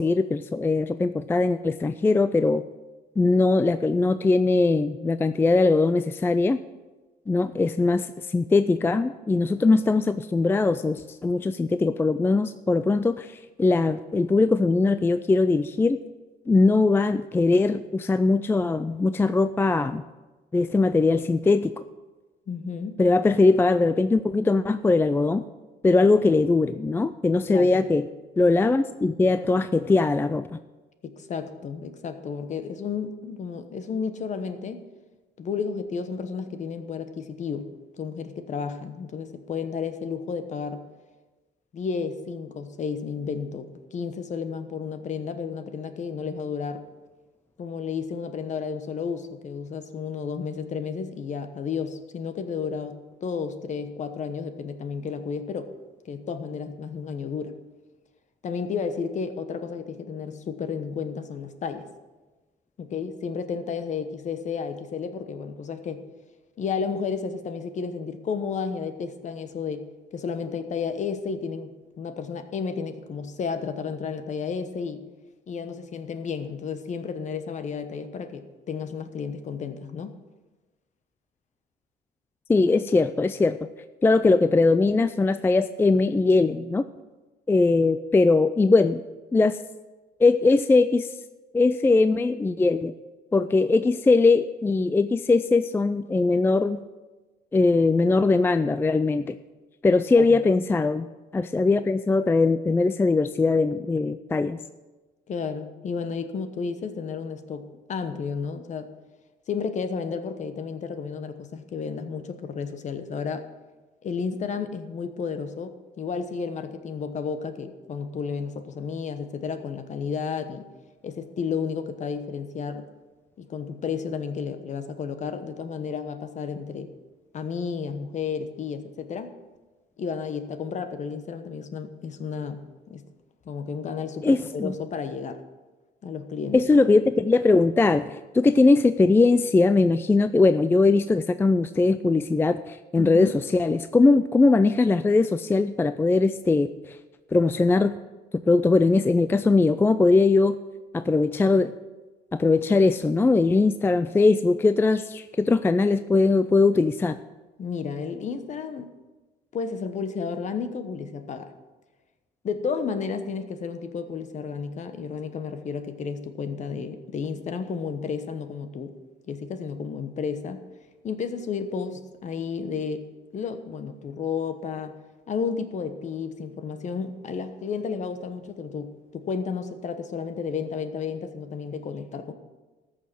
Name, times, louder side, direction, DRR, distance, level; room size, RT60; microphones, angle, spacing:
voice 1, 0.0-2.6 3.2-6.6 7.3-16.0 16.5-20.0 20.5-21.7 23.0-25.4 25.8-28.1 28.4-30.5 82.5-83.6 84.0-86.8 87.5-89.0 89.3-89.6 90.2-91.1 91.5-92.9 93.3-96.8 97.5-99.4 99.8-101.1 101.3-104.6 134.2-134.7 136.5-146.7 147.3-148.0 148.3-150.6 150.9-151.7 152.3-157.2, left 3 dB, 15° left, 12 dB, 0.3 m, -21 dB
voice 2, 22.5-23.0 27.5-27.9 31.0-34.8 35.4-40.8 41.7-46.8 47.6-55.7 56.0-57.6 58.4-61.9 62.8-66.0 66.6-75.0 75.5-80.1 100.2-100.4 105.3-108.9 109.5-113.5 114.0-120.7 121.0-122.8 123.4-126.9 127.3-129.3 130.0-133.0 133.4-135.4 136.0-136.6 143.0-143.3 157.6-158.9 159.5-161.5 162.4-169.0 169.3-170.6 171.0-175.0 175.3-182.3, left 6 dB, 45° left, 9 dB, 1.1 m, -32 dB
14.0 x 6.4 x 6.1 m, 1.2 s
cardioid pair, 110°, 17 cm